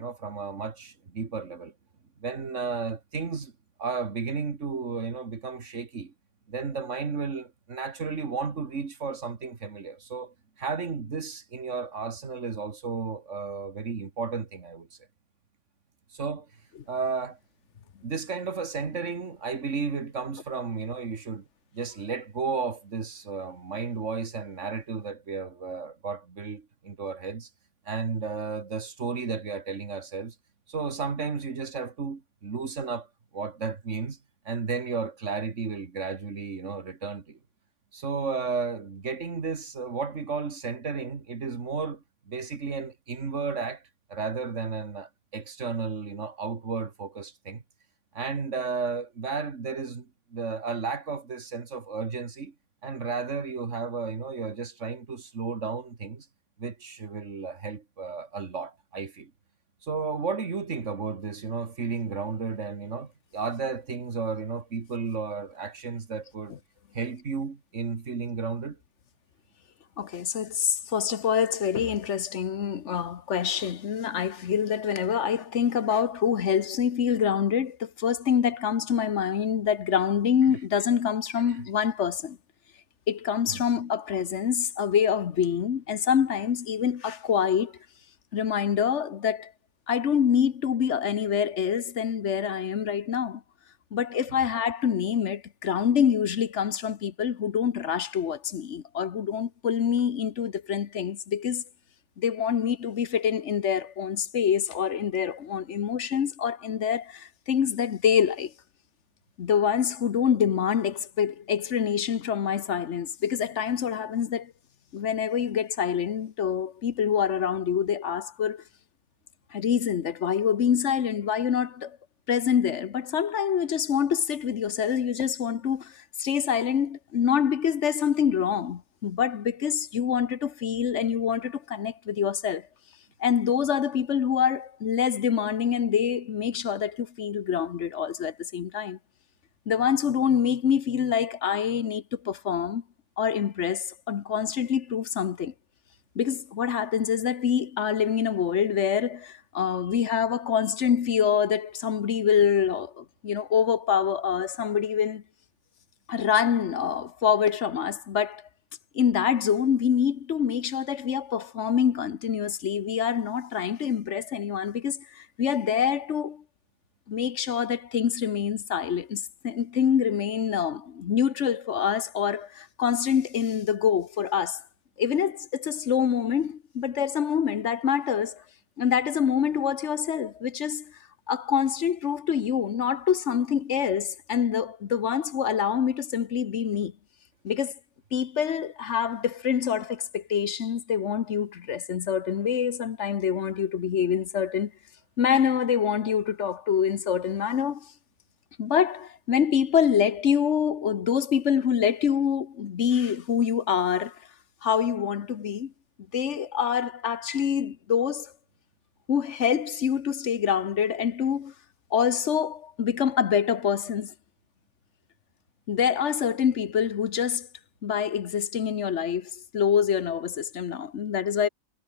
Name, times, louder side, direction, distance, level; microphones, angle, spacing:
voice 1, 0.0-1.7 2.2-3.5 3.8-6.1 6.5-14.9 16.1-16.5 16.9-17.4 18.0-21.5 21.7-27.5 27.9-30.4 30.7-33.1 33.3-34.2 34.5-37.4 37.9-43.8 44.1-47.6 48.1-52.5 52.8-56.3 56.6-59.3 59.8-66.6 66.9-68.8 80.5-80.6 81.5-81.6 83.5-83.7 149.9-150.0, right 5 dB, 80° right, 2.3 m, -33 dB
voice 2, 70.0-82.4 83.1-87.7 88.3-89.5 89.9-93.4 93.9-101.6 102.2-108.5 109.4-114.5 114.9-118.6 119.5-122.0 122.3-132.7 133.2-139.0 139.7-142.8 143.2-145.5 146.1-155.2 156.1-158.5 158.9-166.4 167.1-174.6 175.0-178.4 178.8-180.9 181.3-186.9 187.4-187.7 188.1-194.7 195.2-197.9 198.6-204.2 204.6-205.7 206.1-208.3 209.1-211.5 211.9-214.1 215.7-217.5 217.8-221.5, left 8 dB, 75° left, 1.3 m, -26 dB
omnidirectional pair, 1.3 m